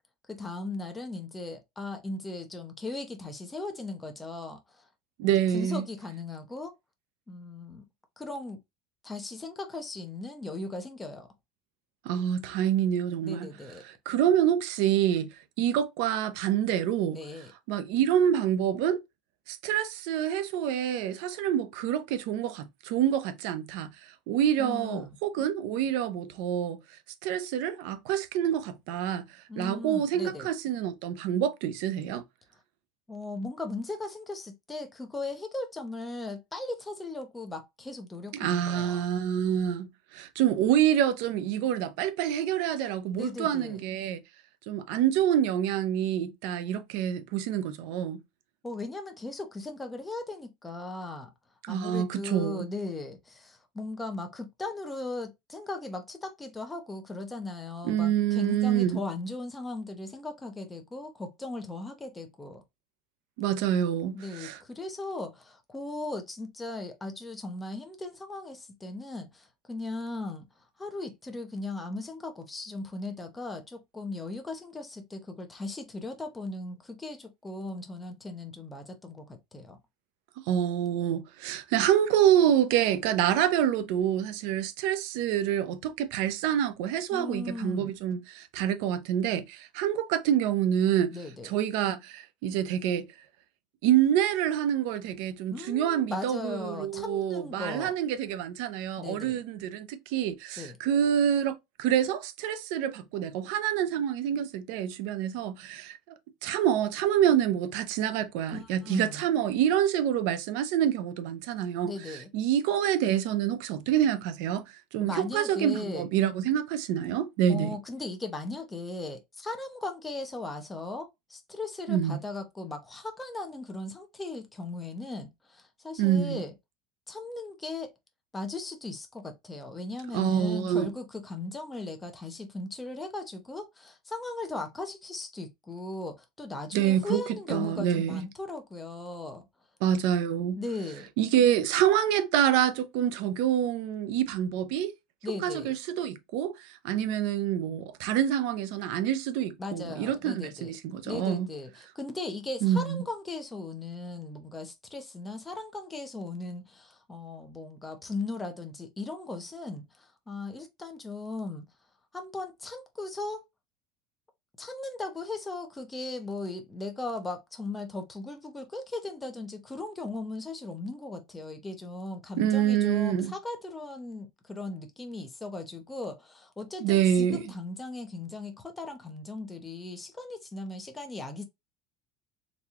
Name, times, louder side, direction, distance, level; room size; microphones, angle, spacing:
voice 1, 0.3-4.8 5.2-6.7 7.3-7.8 8.2-8.6 9.0-11.3 13.2-13.8 17.1-17.5 24.6-25.2 29.5-30.5 33.1-39.0 43.1-43.8 48.6-51.3 51.7-62.6 64.1-70.4 70.8-79.8 87.1-87.9 91.1-91.5 95.5-97.9 99.0-99.4 100.6-100.8 108.5-109.2 111.8-112.3 115.0-116.1 117.5-126.5 127.1-127.9 128.3-139.4 140.6-141.1 145.2-145.8 149.6-150.7 151.0-161.6 162.1-163.4 164.6-181.4, left 2 dB, 10° left, 0.7 m, -38 dB
voice 2, 5.2-5.8 12.0-13.5 13.8-17.2 17.7-19.0 19.5-23.9 24.3-26.8 27.2-29.3 29.6-32.2 38.3-44.2 44.7-48.2 51.6-52.7 57.8-59.0 63.4-64.6 80.5-91.2 91.4-93.1 93.8-106.0 106.4-114.6 114.9-117.8 121.9-122.2 126.0-126.4 130.1-130.9 136.7-138.2 139.8-140.6 141.2-144.9 145.4-151.5 152.6-153.0 172.4-173.3 176.8-177.4, right 10 dB, 70° right, 0.6 m, -27 dB
4.0 x 2.3 x 2.9 m
cardioid pair, 155°, 0 cm